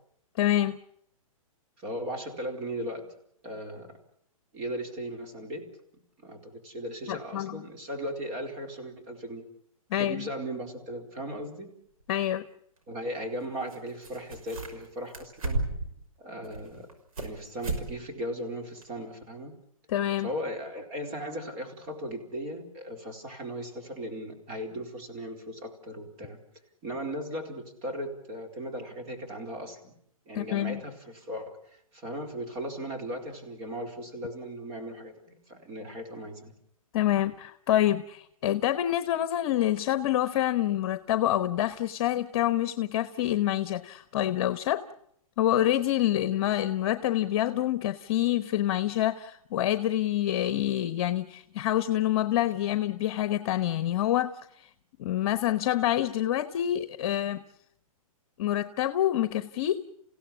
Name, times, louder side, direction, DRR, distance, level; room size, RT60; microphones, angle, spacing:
voice 1, 0.4-0.8 7.1-7.6 9.9-10.3 12.1-12.4 19.9-20.3 30.3-30.8 36.9-44.9 45.4-54.7 55.0-57.4 58.4-59.8, left 12 dB, 45° left, 12 dB, 1.0 m, -27 dB
voice 2, 1.8-3.1 3.4-4.0 4.5-5.7 6.2-9.5 9.9-11.7 12.9-15.6 16.2-16.9 17.2-19.5 20.2-26.4 26.8-29.9 30.3-36.5, equal, 30° right, 4 dB, 4.2 m, -37 dB
sound 1, 12.0-12.1 13.7-13.8 14.0-14.9 15.1-15.9 16.4-17.3 17.6-17.9 18.2-18.3 18.8-18.9, right 3 dB, 70° right, 5.9 m, -33 dB
29.0 x 16.5 x 8.5 m, 0.72 s
hypercardioid pair, 155°, 18 cm